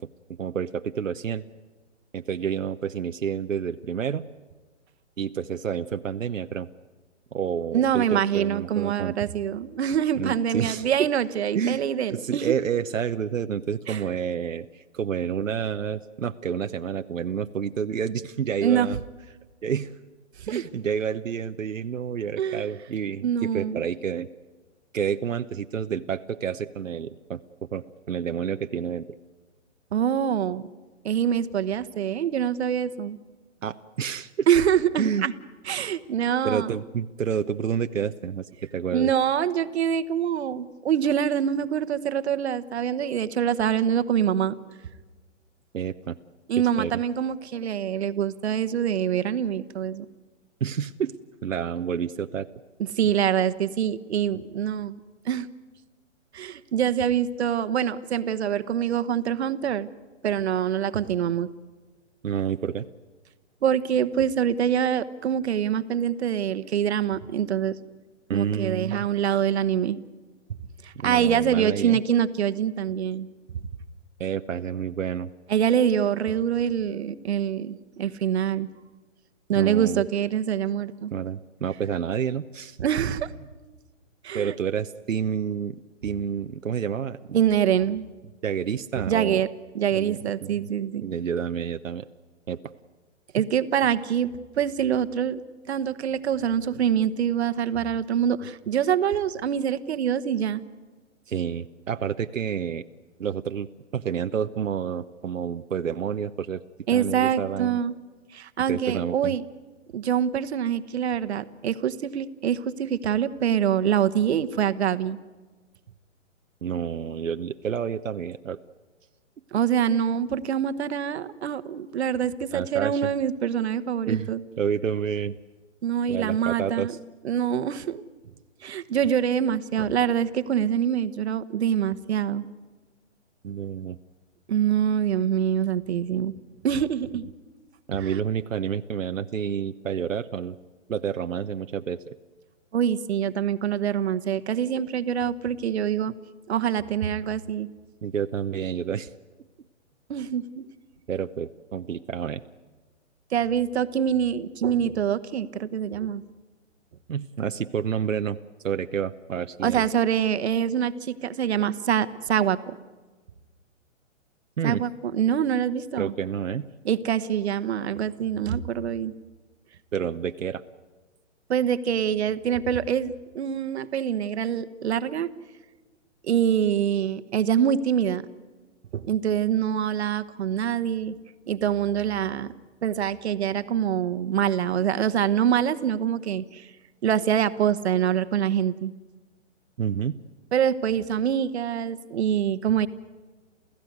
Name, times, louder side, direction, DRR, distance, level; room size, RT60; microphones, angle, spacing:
voice 1, 0.4-1.4 2.1-4.2 5.2-6.7 7.3-9.2 10.2-10.9 11.5-11.8 12.1-19.0 19.6-19.9 20.5-24.3 24.9-27.4 27.7-29.1 33.6-34.5 35.0-35.3 36.4-38.4 38.7-39.1 45.7-46.2 46.8-46.9 50.6-51.1 51.4-52.5 62.2-62.9 68.3-69.1 71.0-72.0 74.2-75.3 79.5-80.0 81.1-82.8 84.3-85.8 86.0-87.4 88.4-89.4 89.9-90.6 91.0-92.1 92.5-92.6 101.3-102.8 103.2-103.7 103.9-106.6 106.9-107.8 108.7-109.3 116.6-118.6 122.5-123.1 124.1-125.3 126.1-127.0 133.4-134.0 137.9-140.6 140.9-142.1 148.0-149.1 151.1-152.4 157.1-158.4 158.6-159.8 164.6-164.8 166.0-166.7 169.9-170.6 189.8-190.2, right 8 dB, 85° right, 8 dB, 0.9 m, -29 dB
voice 2, 7.7-12.5 13.9-14.0 18.6-18.9 20.5-20.6 22.4-22.6 23.2-23.8 29.9-30.6 31.0-33.2 34.5-35.3 35.7-36.8 38.9-44.5 46.5-50.1 52.8-55.0 55.2-55.5 56.3-59.9 60.2-61.5 63.6-67.8 68.3-70.0 70.8-73.3 75.5-78.7 79.5-81.1 82.8-83.3 84.2-84.6 87.3-88.0 88.9-89.5 89.7-91.1 93.3-95.4 95.7-100.6 106.9-107.9 108.3-109.4 109.9-115.2 119.5-124.4 125.8-126.9 127.2-128.0 128.6-132.4 134.5-136.3 136.6-137.2 138.0-138.2 142.7-146.1 146.5-147.7 150.1-150.6 153.3-156.2 159.6-162.6 164.6-166.1 166.8-169.1 171.5-175.3 176.3-178.2 178.9-181.1 181.5-182.5 182.8-186.7 187.0-188.9 190.5-192.9, right 9 dB, 55° right, 12 dB, 1.2 m, -25 dB
28.5 x 15.5 x 9.3 m, 1.3 s
hypercardioid pair, 145°, 38 cm